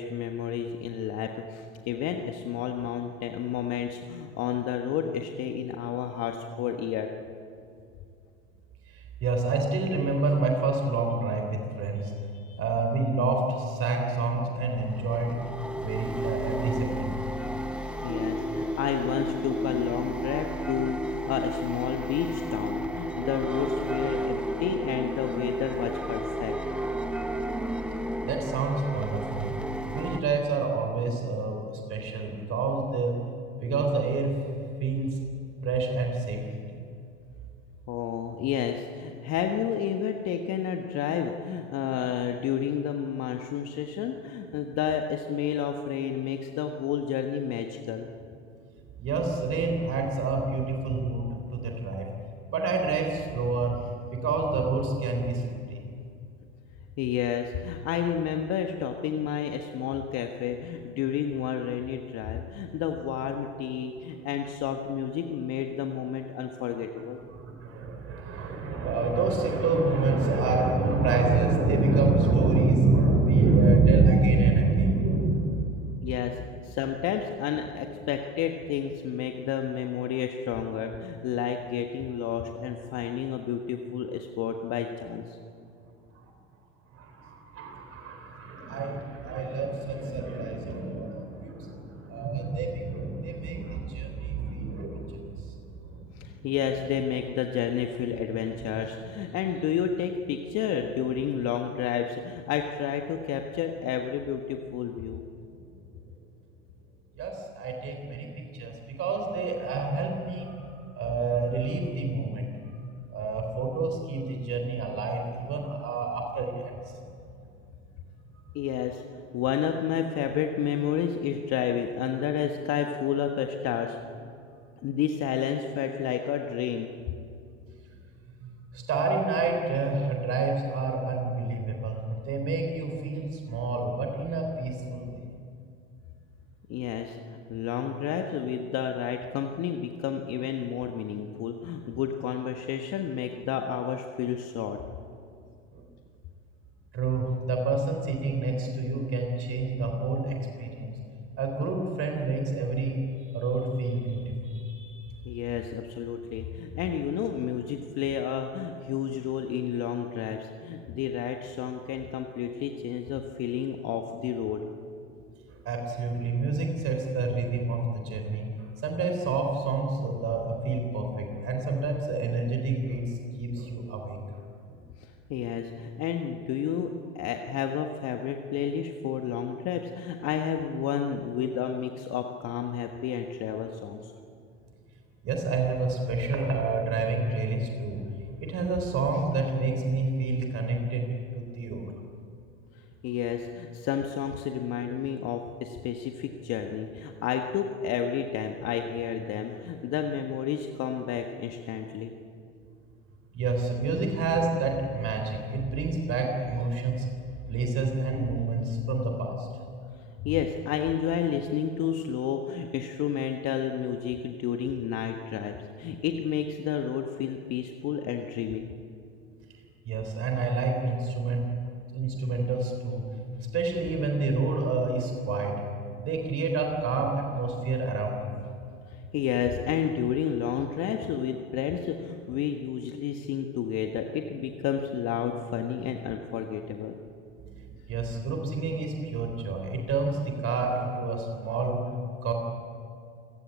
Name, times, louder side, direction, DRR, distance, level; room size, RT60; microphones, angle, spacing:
voice 1, 0.0-7.1 12.3-12.6 18.0-26.5 37.9-48.1 57.0-67.2 76.0-85.4 96.2-105.2 118.5-124.0 124.8-126.9 136.7-144.8 155.2-164.6 175.0-184.1 193.0-202.1 210.2-218.7 228.9-237.0, left 9 dB, 40° left, 5 dB, 1.6 m, -31 dB
voice 2, 8.9-12.1 12.6-15.4 15.8-17.1 28.2-29.6 29.9-33.2 33.6-34.4 34.8-35.2 35.6-36.8 49.0-52.1 52.5-53.8 54.1-55.8 67.3-76.1 86.2-86.3 86.9-96.5 107.2-112.5 113.1-117.0 128.4-135.2 145.7-145.8 146.9-150.9 151.4-153.0 153.3-155.2 165.5-174.2 185.2-188.0 188.4-191.0 191.3-191.9 203.3-207.1 207.5-209.5 219.9-221.5 221.9-223.1 223.5-225.6 226.0-228.4 237.6-241.8 242.2-242.3, right 3 dB, 35° right, 4 dB, 4.0 m, -28 dB
sound 1, 14.8-30.2, right 1 dB, 5° right, 1.5 m, -32 dB
28.0 x 18.5 x 8.5 m, 2.4 s
hypercardioid pair, 95°, 39 cm